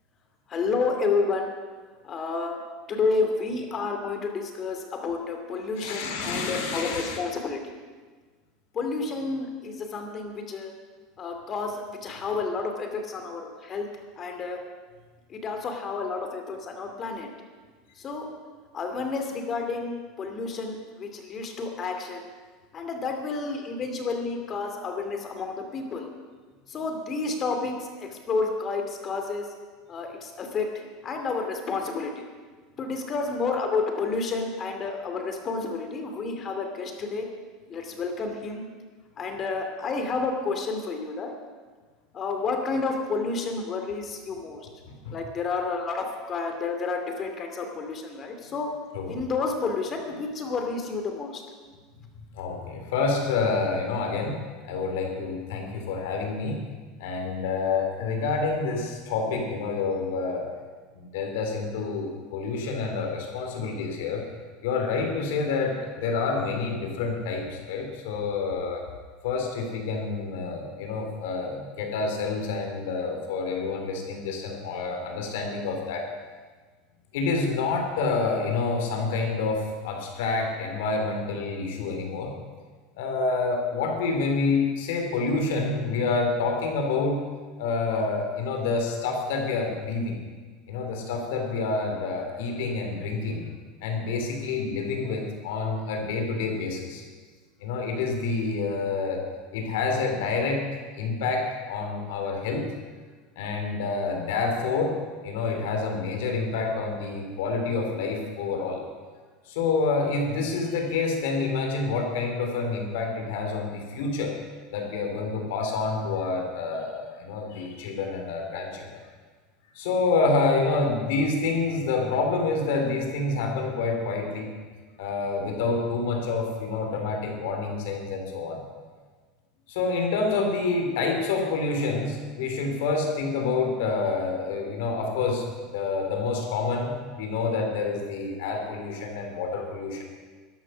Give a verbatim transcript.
Hello everyone. Uh, today we are going to discuss about uh, pollution and uh, our responsibility. Pollution is something which uh, uh, cause which have a lot of effects on our health, and uh, it also have a lot of effects on our planet. So awareness regarding pollution which leads to action, and that will eventually cause awareness among the people. So these topics explore its causes, uh, its effect, and our responsibility. To discuss more about pollution and uh, our responsibility, we have a guest today. Let's welcome him. And uh, I have a question for you. That uh, what kind of pollution worries you most? Like there are a lot of uh, there, there are different kinds of pollution, right? So in those pollution, which worries you the most? Okay. First, uh, you know, again, I would like to thank you for having me. And uh, regarding this topic, you know, you've uh, dealt us into pollution and our responsibilities here. You are right to say that there are many different types, right? So, uh, first, if we can, uh, you know, uh, get ourselves and uh, for everyone listening, just an uh, understanding of that, it is not uh, you know some kind of abstract environmental issue anymore. Uh, what we when we say pollution, we are talking about uh, you know the stuff that we are breathing, you know the stuff that we are uh, eating and drinking, and basically living with on a day-to-day basis. You know it is the uh, it has a direct impact on our health, and uh, therefore you know it has a major impact on the quality of life overall. So uh, if this is the case, then imagine what kind of an impact it has on the future that we are going to pass on to our uh, you know the children and our grandchildren. So, uh, you know, these things, the problem is that these things happen quite quietly, uh, without too much of, you know, dramatic warning signs and so on. So, in terms of the types of pollutions, we should first think about, uh, you know, of course, the, the most common, we know that there is the air pollution and water pollution.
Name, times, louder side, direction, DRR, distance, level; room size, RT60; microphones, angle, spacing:
voice 1, 0.5-1.5 2.0-2.6 2.9-7.7 8.7-10.7 11.2-13.9 14.2-14.6 15.3-17.3 18.0-18.3 18.7-22.3 22.7-26.1 26.7-29.5 29.9-32.3 32.8-37.3 37.7-38.6 39.2-41.3 42.1-44.7 45.1-48.7 49.1-51.4, left 4 dB, 35° left, 4 dB, 2.6 m, -30 dB
voice 2, 5.8-7.2 45.0-45.1 48.9-49.1 52.3-54.4 54.6-56.6 57.0-60.4 60.9-64.2 64.6-68.8 69.2-76.1 77.1-82.3 83.0-87.2 87.6-90.2 90.7-93.4 93.8-97.0 97.6-99.2 99.5-100.6 101.0-102.7 103.4-105.0 105.2-108.8 109.5-114.3 114.7-119.0 119.7-124.5 125.0-128.6 129.7-135.4 135.7-140.0, left 4 dB, 80° left, 3 dB, 3.1 m, -28 dB
14.0 x 11.0 x 6.3 m, 1.4 s
supercardioid pair, 120°, 0 cm